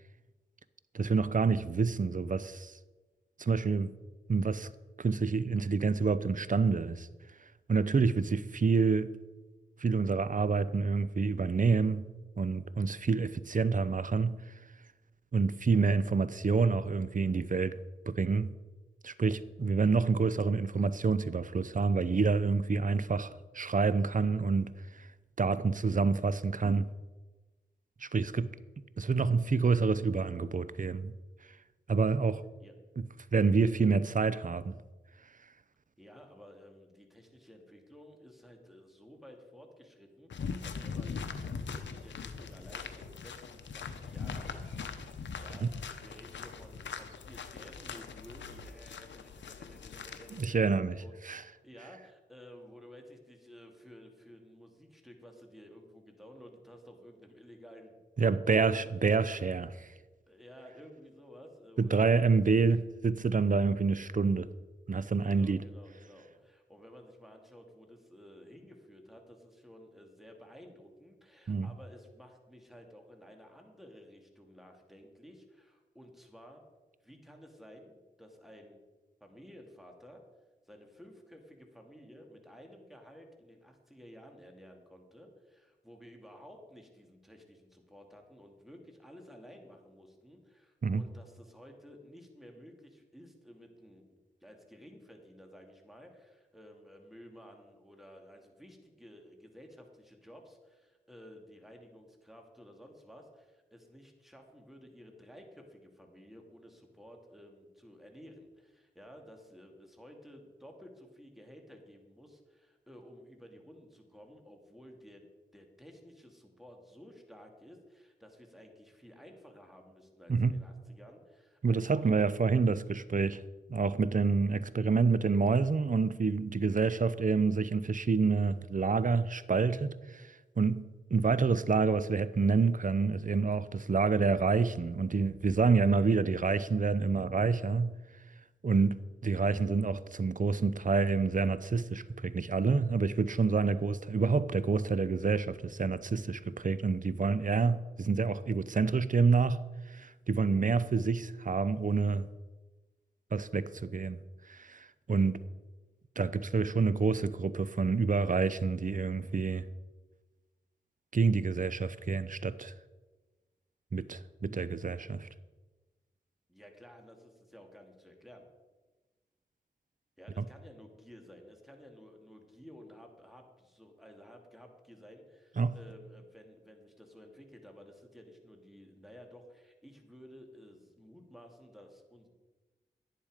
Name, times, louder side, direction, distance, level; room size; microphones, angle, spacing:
voice 1, 0.9-2.7 3.4-3.9 4.3-4.7 5.0-7.1 7.7-9.1 9.8-12.1 12.4-14.4 15.3-17.7 18.1-18.5 19.0-25.1 25.4-26.9 28.0-28.5 29.0-31.1 31.9-32.4 33.3-34.8 45.6-45.7 50.3-50.9 51.2-51.4 58.2-59.9 61.8-64.5 64.9-65.6 71.5-71.7 90.8-91.0 120.3-120.5 121.6-123.4 123.7-137.9 138.6-149.6 149.9-152.3 153.3-154.2 154.5-155.4 156.2-159.6 161.1-162.7 163.9-165.3 170.4-170.5 175.6-175.8, right 4 dB, 45° right, 0.7 m, -28 dB
voice 2, 36.0-58.8 60.3-62.4 65.2-76.6 77.0-78.8 79.2-80.2 80.6-115.2 115.5-122.3 166.5-168.5 170.2-182.3, equal, ahead, 2.7 m, -54 dB
sound 1, 40.3-50.4, left 5 dB, 85° left, 0.8 m, -41 dB
11.5 x 10.5 x 5.0 m
cardioid pair, 40°, 18 cm